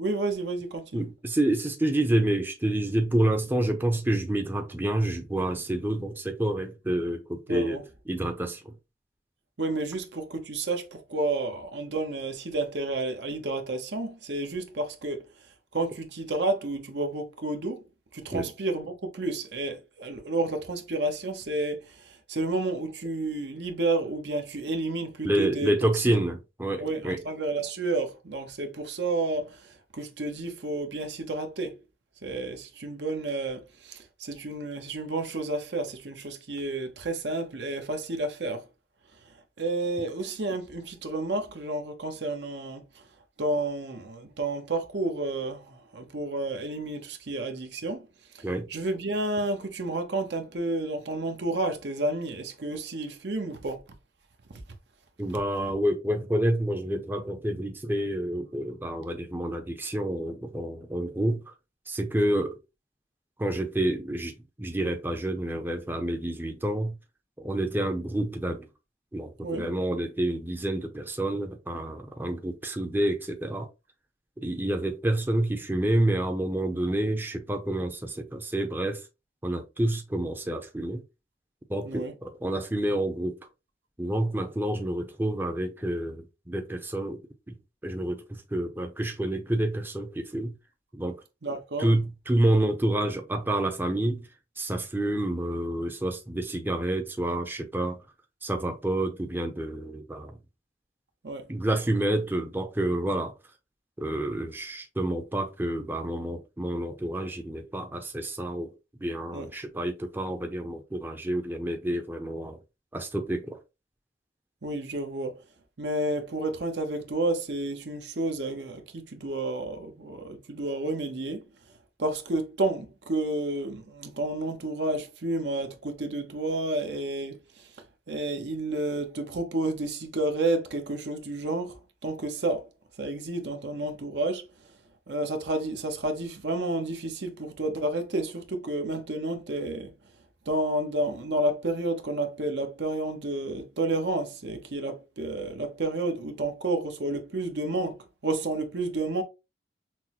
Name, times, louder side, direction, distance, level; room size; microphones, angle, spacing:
voice 1, 0.0-1.0 7.5-7.8 9.6-15.3 15.7-17.8 18.1-25.7 26.1-26.2 26.8-31.8 32.2-38.6 39.6-42.8 43.4-48.0 48.3-48.4 48.7-53.8 54.5-54.6 69.4-69.7 81.8-82.1 91.4-91.9 101.2-101.5 109.3-109.5 114.6-115.4 115.8-121.5 122.0-127.7 128.1-132.7 133.0-134.5 135.1-139.9 140.5-149.2, right 2 dB, 75° right, 0.8 m, -30 dB
voice 2, 0.9-7.8 8.1-8.7 18.3-18.5 25.2-27.2 48.4-48.7 55.2-61.5 61.9-62.6 63.4-66.9 67.4-68.7 69.1-73.7 74.4-79.0 79.4-81.0 81.7-83.4 84.0-87.2 87.5-87.6 87.8-90.5 90.9-91.2 91.8-94.3 94.6-98.0 98.4-100.4 101.5-103.3 104.0-108.7 109.0-112.6 112.9-113.6, right 1 dB, 10° right, 0.5 m, -28 dB
5.9 x 2.1 x 2.9 m
head